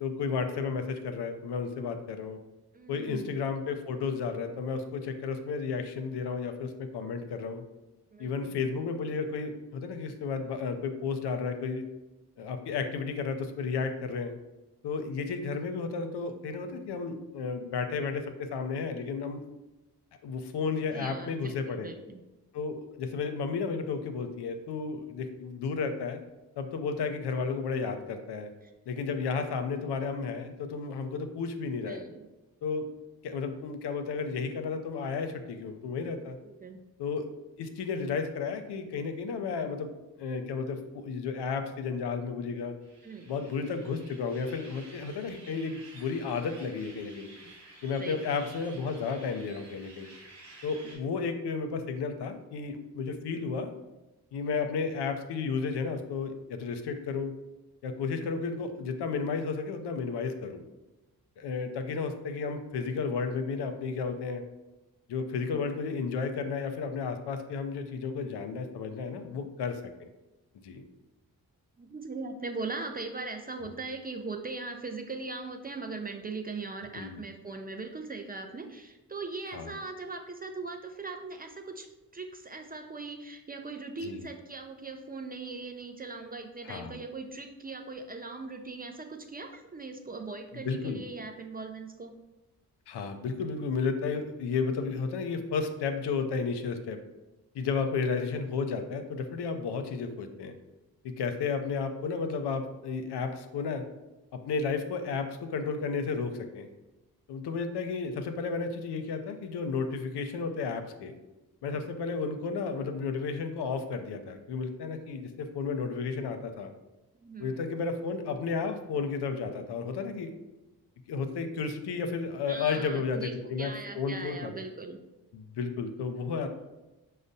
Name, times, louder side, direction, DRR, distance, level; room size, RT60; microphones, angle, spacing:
voice 1, 0.0-2.4 2.9-7.6 8.2-11.8 12.4-14.3 14.8-19.4 20.2-21.9 22.5-26.2 26.6-28.5 28.9-32.0 32.6-32.9 33.2-36.4 37.0-37.2 37.6-39.9 40.2-42.7 43.3-47.3 47.8-50.1 50.6-53.7 54.3-57.3 57.8-60.6 61.4-64.4 65.1-70.1 70.6-70.8 77.0-77.2 79.5-79.7 84.0-84.3 86.6-87.0 90.5-91.0 92.9-97.0 97.5-100.5 101.0-103.8 104.3-106.7 107.3-111.1 111.6-116.7 117.4-120.3 121.1-124.5 125.3-126.5, left 5 dB, 75° left, 7 dB, 0.5 m, -33 dB
voice 2, 2.7-3.4 8.1-8.6 20.9-22.2 31.9-32.2 36.4-36.8 43.0-43.3 47.4-47.5 48.0-48.4 71.8-92.1 111.7-111.9 117.2-117.6 122.5-125.0, right 3 dB, 25° right, 5 dB, 0.3 m, -40 dB
sound 1, 42.8-51.0, right 2 dB, 90° right, 1.1 m, -52 dB
5.0 x 2.0 x 2.6 m, 1.0 s
cardioid pair, 45°, 41 cm